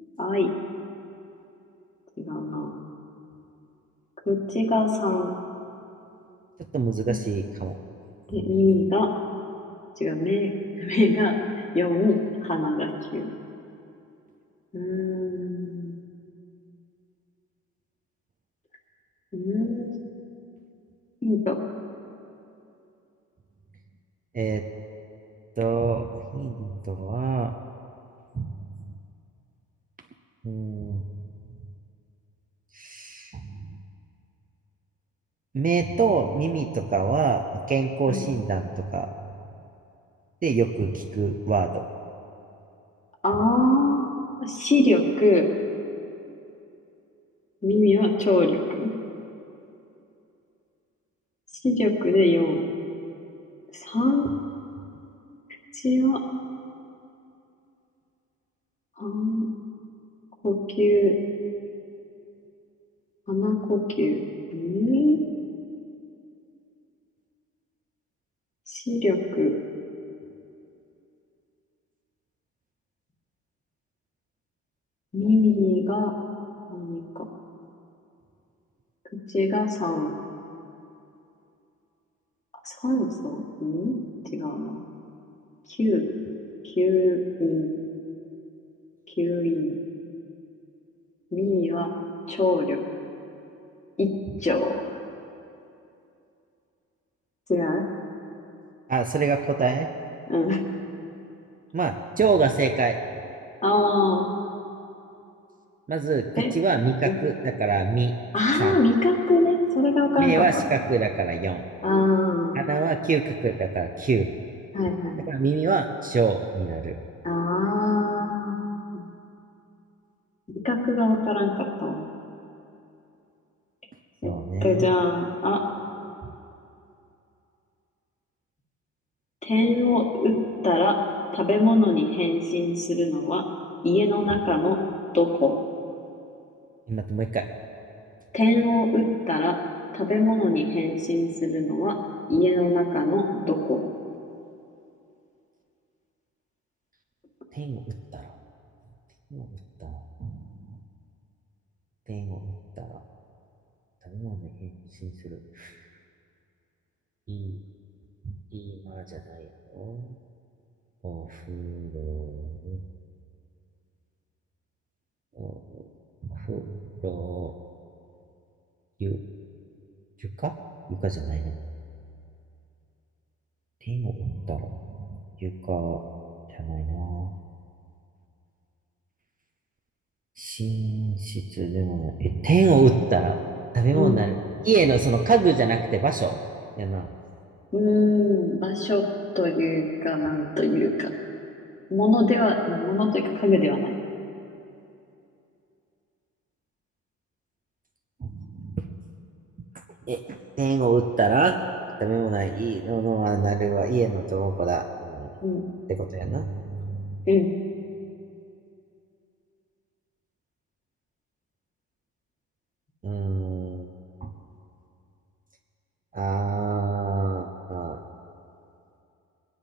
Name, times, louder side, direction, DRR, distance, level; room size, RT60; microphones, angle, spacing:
voice 1, 0.2-0.5 2.2-2.8 4.3-5.3 8.3-9.1 10.0-10.5 10.8-12.2 12.4-13.3 14.7-16.0 19.3-20.0 21.2-21.6 38.1-38.3 43.2-45.5 47.6-48.9 51.6-52.6 53.7-54.3 55.7-56.2 59.0-59.5 60.4-61.1 63.3-64.2 64.5-65.2 68.7-69.5 75.1-76.1 76.7-77.0 79.3-80.1 82.7-83.9 84.3-84.7 85.8-86.0 86.6-87.7 89.2-89.7 91.3-91.9 92.3-92.8 94.0-94.1 94.4-94.9 97.5-97.8 100.3-100.6 103.6-104.3 106.4-106.5 107.0-107.2 108.3-110.6 111.8-112.6 114.7-115.2 117.2-119.1 120.6-122.0 124.2-124.3 124.6-125.6 129.4-130.3 130.6-131.0 131.3-133.4 133.8-134.8 135.1-135.5 138.3-139.6 139.9-142.0 142.3-143.8 183.9-184.2 187.7-189.0 189.3-191.1 191.9-193.9 205.4-205.6 207.3-207.5, left 2 dB, 25° left, 2 dB, 1.9 m, -23 dB
voice 2, 6.7-7.7 8.4-8.5 24.3-24.6 25.6-27.5 28.3-28.5 30.4-31.0 32.8-33.4 35.5-37.4 37.7-39.1 40.4-41.8 98.9-99.9 101.7-103.0 105.9-107.3 107.6-108.1 108.6-108.8 110.2-111.6 112.5-114.3 115.3-116.9 124.2-124.8 136.9-137.5 147.5-147.8 148.1-148.3 149.3-149.5 149.8-150.4 152.1-152.5 152.8-153.0 154.0-154.7 155.0-155.7 157.3-157.6 158.5-160.1 161.0-162.8 165.4-165.5 166.3-166.7 167.0-167.5 169.0-169.2 170.4-170.5 171.0-171.5 173.8-174.7 175.4-176.0 176.5-177.3 180.4-183.4 183.7-184.3 184.6-186.4 186.8-187.1 198.2-198.9 200.1-201.6 202.0-205.3 206.1-207.2 213.0-213.9 214.2-214.3 216.1-218.0, right 4 dB, 30° right, 4 dB, 0.8 m, -25 dB
21.5 x 10.0 x 5.3 m, 2.7 s
cardioid pair, 90°, 30 cm